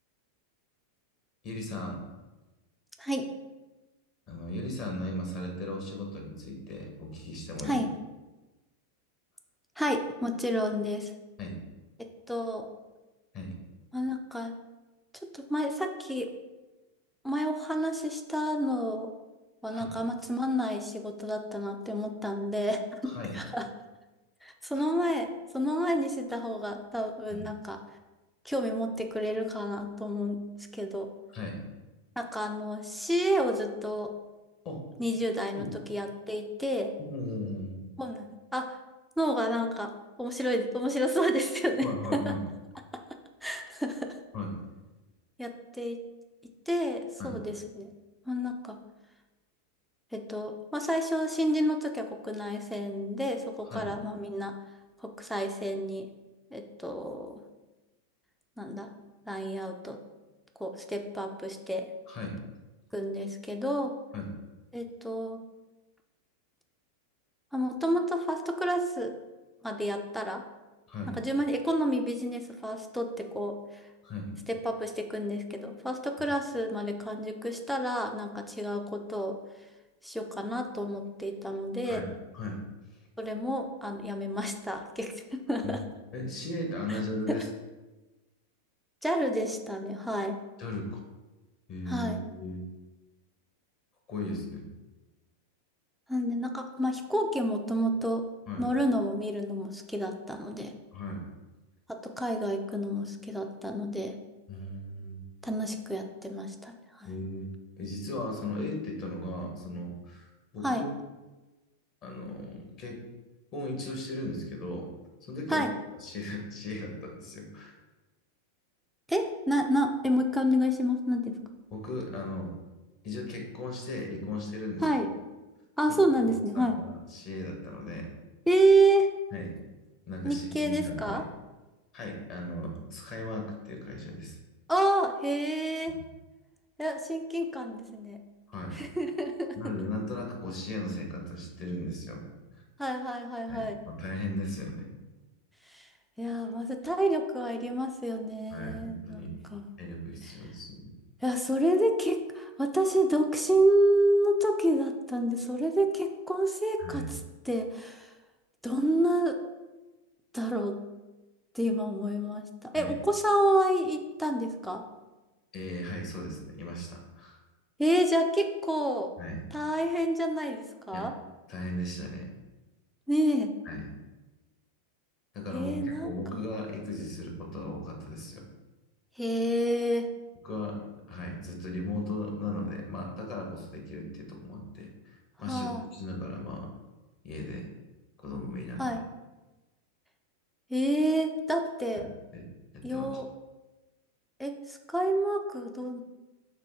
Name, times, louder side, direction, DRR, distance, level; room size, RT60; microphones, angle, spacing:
voice 1, 1.4-2.0 4.3-7.8 11.4-11.6 13.3-13.5 19.7-19.9 23.0-23.4 24.7-24.8 27.3-27.4 31.3-31.6 34.6-34.8 35.5-35.7 37.0-37.9 41.8-42.4 44.3-44.6 47.2-47.4 53.7-53.9 62.1-62.4 64.1-64.3 70.9-71.1 74.0-74.3 81.8-82.6 85.6-85.8 86.1-87.5 90.6-91.0 91.7-92.6 94.1-94.6 98.5-98.7 100.9-101.2 104.5-105.2 107.0-107.5 107.8-110.9 112.0-113.0 113.5-114.9 115.2-115.7 116.0-117.8 121.7-122.5 123.0-124.8 125.9-126.0 126.3-128.1 129.3-129.5 130.1-131.2 131.9-134.4 135.9-136.0 138.5-138.8 139.5-142.6 143.5-144.9 148.5-149.3 149.8-150.9 156.8-157.1 162.7-163.0 165.5-167.4 169.2-169.4 170.9-171.1 171.5-172.3 173.6-173.9 175.3-178.5 180.4-180.8 181.1-186.7 187.2-187.7 188.2-189.0 191.9-192.0 192.3-192.5 192.7-193.1, left 1 dB, 35° left, 1 dB, 1.4 m, -37 dB
voice 2, 9.8-11.1 12.3-12.7 13.9-14.5 15.3-16.3 17.2-19.1 19.6-23.7 24.4-27.8 28.4-30.4 30.7-31.1 32.2-34.1 35.0-37.0 38.0-38.8 39.2-39.9 40.2-41.9 42.1-42.3 42.9-43.0 43.4-44.2 45.4-46.0 46.4-47.9 48.3-48.8 50.1-54.6 55.0-56.1 56.5-57.4 58.6-58.9 59.3-60.0 60.6-61.9 62.9-64.0 64.7-65.4 67.5-69.2 69.6-70.4 71.1-73.6 74.5-79.4 80.0-82.0 83.2-85.8 86.9-87.0 87.3-87.4 89.0-90.4 91.9-92.2 96.1-98.3 98.6-100.7 101.9-104.2 105.4-107.1 110.6-110.8 115.5-115.7 119.1-121.4 124.8-125.1 125.8-126.8 128.5-129.1 130.2-131.2 134.7-136.0 136.8-138.2 138.7-139.6 142.8-143.8 145.7-145.9 146.2-149.6 151.2-157.2 157.4-158.1 158.6-159.4 160.3-160.8 161.5-164.8 167.8-169.1 169.5-171.1 173.1-173.6 175.5-176.4 179.2-180.1 185.5-185.8 188.8-189.0 190.7-192.1 192.8-193.3 194.4-196.0, equal, ahead, 4 dB, 0.6 m, -29 dB
6.7 x 3.1 x 4.7 m, 1.1 s
figure-of-eight pair, 90°, 0 cm